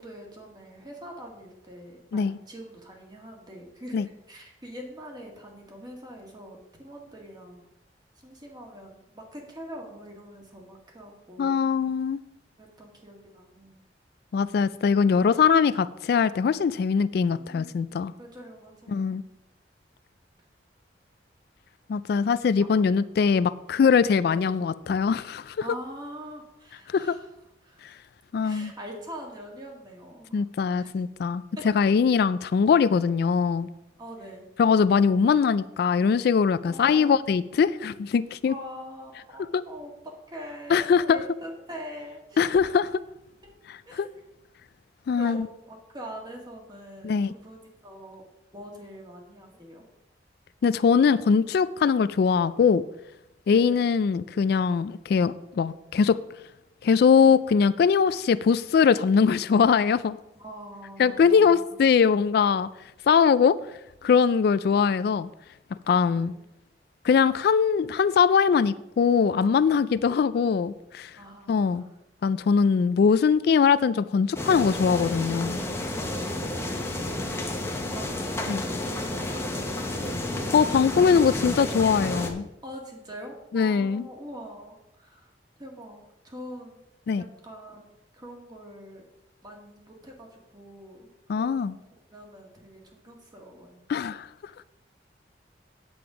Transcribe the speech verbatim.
또 예전에 회사 다닐 때, 네. 아니, 지금도 다니긴 하는데, 그, 네. 그 옛날에 다니던 회사에서 팀원들이랑 심심하면 마크 켜려 막 이러면서 마크하고 아, 그랬던 기억이 나네요. 맞아요. 진짜 이건 여러 사람이 같이 할 때 훨씬 재밌는 게임 같아요, 진짜. 맞아요, 맞아요. 음, 맞아요. 사실 이번 연휴 때 마크를 제일 많이 한 것 같아요. 아, 아, 알찬 연이었네요. 진짜요, 진짜. 제가 애인이랑 장거리거든요. 아, 네. 그래가지고 많이 못 만나니까 이런 식으로 약간 사이버 아, 데이트? 그런 느낌? 와, 어, 어떡해. 애틋해. 아, 그럼 마크 안에서는 두 네. 분이서 뭐 제일 많이 하세요? 근데 저는 건축하는 걸 좋아하고 A는 그냥 이렇게 막 계속 계속 그냥 끊임없이 보스를 잡는 걸 좋아해요. 그냥 아, 끊임없이 뭔가 싸우고 그런 걸 좋아해서 약간 그냥 한, 한 서버에만 있고 안 만나기도 하고 아, 어, 약간 저는 무슨 게임을 하든 좀 건축하는 거 좋아하거든요. 어, 방 꾸미는 거 진짜 좋아해요. 아, 진짜요? 아, 네. 우와, 대박. 전 네. 약간 그런 걸 많이 못해가지고 그런 거 아. 보면은 되게 존경스러워요.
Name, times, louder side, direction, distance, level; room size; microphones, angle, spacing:
voice 1, 0.0-7.6 8.2-11.6 12.6-13.8 17.4-19.3 24.3-24.5 25.6-27.3 27.6-27.9 28.4-30.4 30.8-30.9 31.6-31.7 34.0-34.5 36.6-37.4 38.5-39.9 40.3-42.4 43.9-44.1 45.2-48.2 48.5-49.8 53.5-53.9 60.4-61.8 66.1-66.4 71.2-71.9 75.9-77.5 77.9-79.9 82.6-85.3 85.6-86.8 87.2-89.0 89.4-91.1 91.4-91.8 92.1-93.8, equal, 25° right, 2.1 m, -44 dB
voice 2, 11.4-12.2 14.3-18.1 18.9-19.2 21.9-25.7 26.9-27.1 28.3-28.7 30.3-33.7 34.6-38.5 39.5-39.6 40.7-41.2 42.4-42.9 43.7-44.1 45.1-45.5 47.0-47.3 50.6-52.8 53.5-56.2 56.8-60.2 61.0-62.7 63.1-63.6 64.0-65.3 65.9-66.3 67.0-71.1 71.5-71.8 72.2-75.6 78.5-78.6 80.5-82.4 83.5-84.1 87.1-87.2 91.3-91.8 93.9-94.3, left 6 dB, 60° left, 0.3 m, -22 dB
sound 1, 74.3-82.3, left 1 dB, 15° left, 1.0 m, -31 dB
8.7 x 7.7 x 5.0 m
head